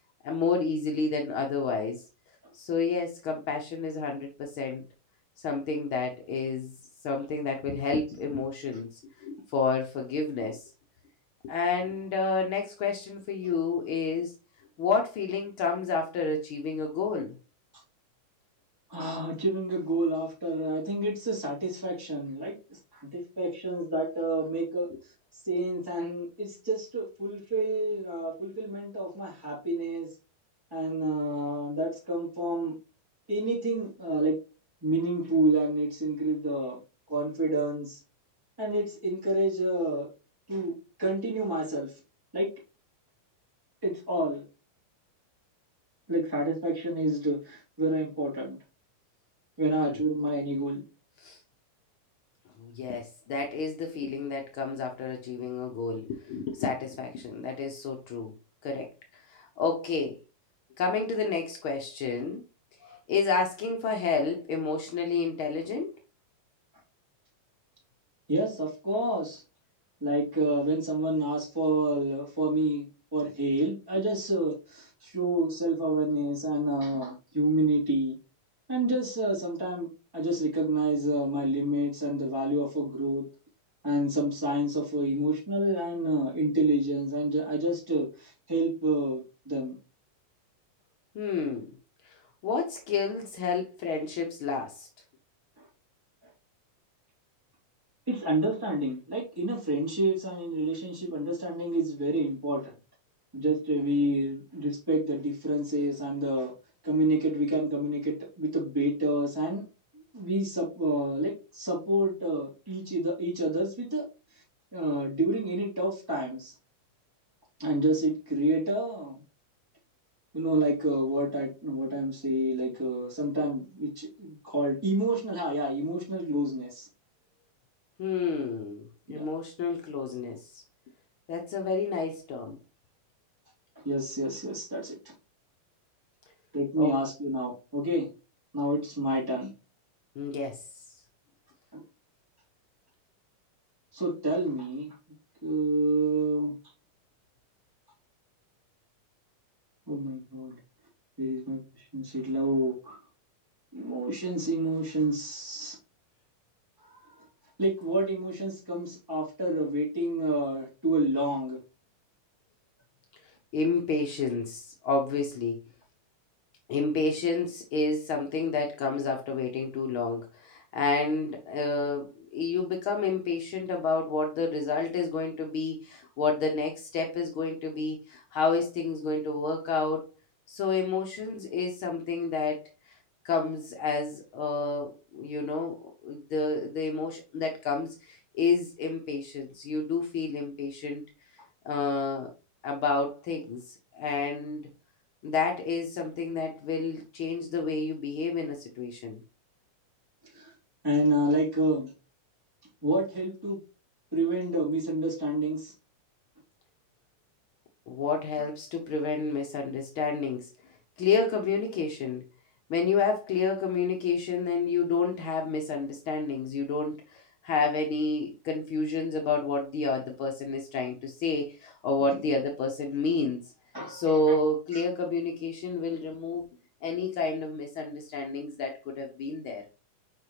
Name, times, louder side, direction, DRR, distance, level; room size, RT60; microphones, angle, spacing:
voice 1, 0.2-2.0 2.5-4.8 5.4-6.7 7.0-8.9 9.2-10.6 11.4-14.3 14.8-17.3 24.9-25.0 49.7-50.0 51.2-51.4 52.6-58.3 58.6-60.2 60.8-62.4 63.1-65.9 91.1-91.7 92.0-94.9 128.0-130.6 131.3-132.6 136.8-136.9 140.1-140.6 163.5-165.6 166.7-180.1 180.5-182.9 183.2-185.7 186.0-191.0 191.6-192.3 192.6-194.7 195.2-199.2 207.9-210.5 211.0-212.2 212.7-223.4 223.9-226.4 226.8-229.6, left 4 dB, 80° left, 3 dB, 1.1 m, -30 dB
voice 2, 18.9-24.9 25.4-30.1 30.7-32.7 33.3-34.3 34.8-36.8 37.1-38.0 38.6-40.1 40.5-40.7 41.0-41.9 42.3-42.5 43.8-44.4 46.1-48.6 49.6-50.8 62.9-63.0 68.3-69.4 70.0-72.9 73.1-78.1 78.7-83.2 83.8-89.8 95.6-95.7 98.1-102.7 103.3-106.5 106.8-109.6 110.1-114.0 114.7-116.5 117.6-119.2 120.3-126.9 129.1-129.3 133.8-135.0 136.5-138.1 138.5-139.5 141.7-141.8 143.9-144.9 145.4-146.5 149.9-150.6 151.2-151.6 151.9-153.0 153.7-155.8 156.9-157.1 157.6-161.6 200.3-200.5 200.8-201.9 202.8-203.6 204.1-205.7 222.1-222.2 223.7-224.2, right 1 dB, 5° right, -5 dB, 3.2 m, -28 dB
7.3 x 5.2 x 3.2 m, 0.30 s
omnidirectional pair, 3.7 m